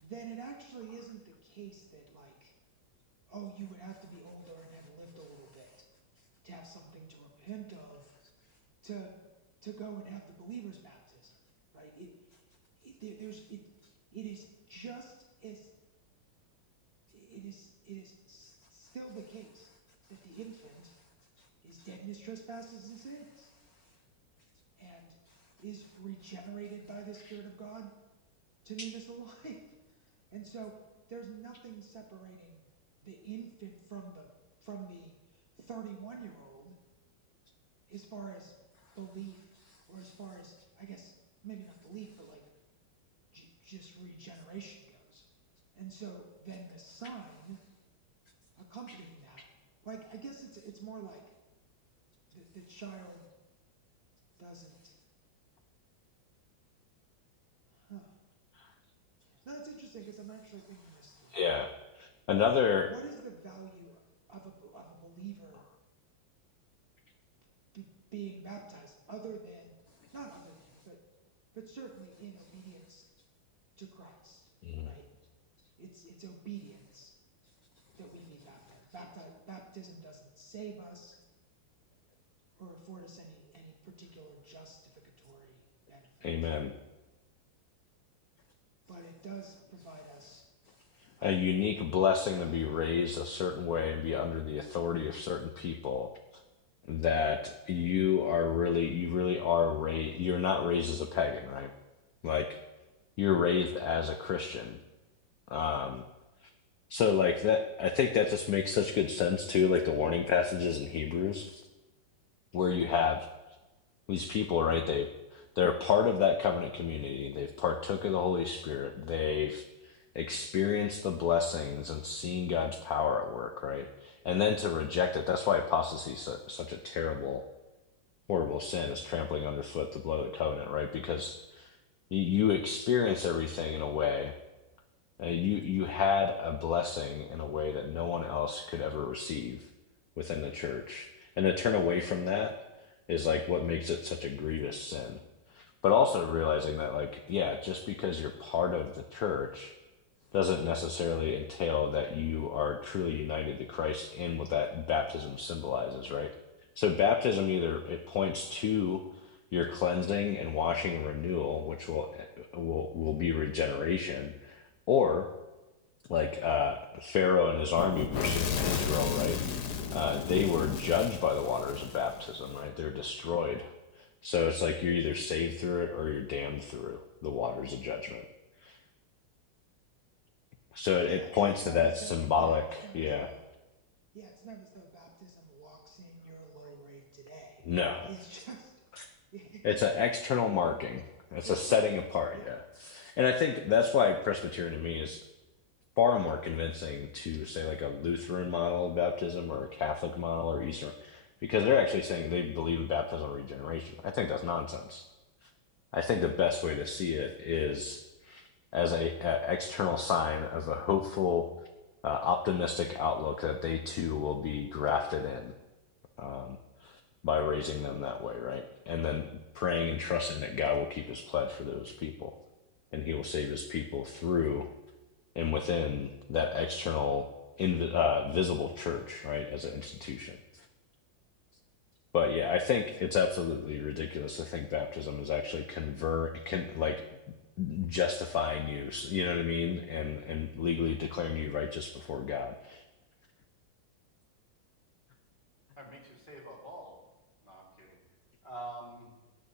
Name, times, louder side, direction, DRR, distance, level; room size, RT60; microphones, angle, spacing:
voice 1, 0.0-2.5 3.3-5.7 6.4-8.1 8.8-9.1 9.6-11.4 11.7-12.1 12.8-13.6 14.1-15.7 17.1-19.7 20.1-20.9 21.6-23.5 24.8-25.2 25.6-27.9 28.6-29.6 29.9-30.7 31.1-32.6 33.0-34.3 34.6-36.8 37.9-38.5 38.9-39.5 39.9-41.1 41.4-42.4 43.3-45.2 45.7-47.6 48.6-49.5 49.8-51.2 52.3-53.3 54.4-54.9 57.7-58.2 59.2-61.7 62.8-64.0 64.3-65.6 67.7-69.7 70.1-71.0 71.5-73.0 73.8-74.4 74.8-75.0 75.8-77.1 78.0-81.1 82.6-86.5 88.9-90.4 91.2-91.4 92.3-92.8 181.1-182.6 182.8-183.5 184.1-187.8 188.1-188.7 189.0-189.8 190.7-190.8 191.4-191.9 192.3-192.5, right 6 dB, 50° right, -1 dB, 0.7 m, -47 dB
voice 2, 61.3-62.9 74.6-74.9 86.2-86.7 91.2-96.1 96.9-101.7 102.2-102.6 103.2-104.8 105.5-106.0 106.4-106.5 106.9-111.6 112.5-113.3 114.1-127.4 128.3-131.8 132.1-134.3 135.2-139.7 140.2-142.5 143.1-145.2 145.5-149.7 150.3-156.3 156.8-165.3 166.1-169.4 169.9-178.3 178.6-178.8 180.7-183.3 187.7-188.1 189.0-189.1 189.6-191.0 191.3-195.2 196.0-205.0 205.4-205.5 205.9-208.5 208.7-211.5 212.0-215.5 216.2-219.3 219.5-222.4 222.9-224.7 225.4-227.3 227.6-230.7 232.1-237.0 237.6-242.8, left 7 dB, 90° left, 6 dB, 0.8 m, -30 dB
Fire / Explosion, 167.7-172.6, left 6 dB, 65° left, 1.2 m, -34 dB
voice 3, 245.8-247.0 247.4-248.0 248.4-249.1, right 1 dB, 25° left, -2 dB, 1.8 m, -46 dB
12.5 x 8.7 x 2.8 m, 1.1 s
omnidirectional pair, 2.2 m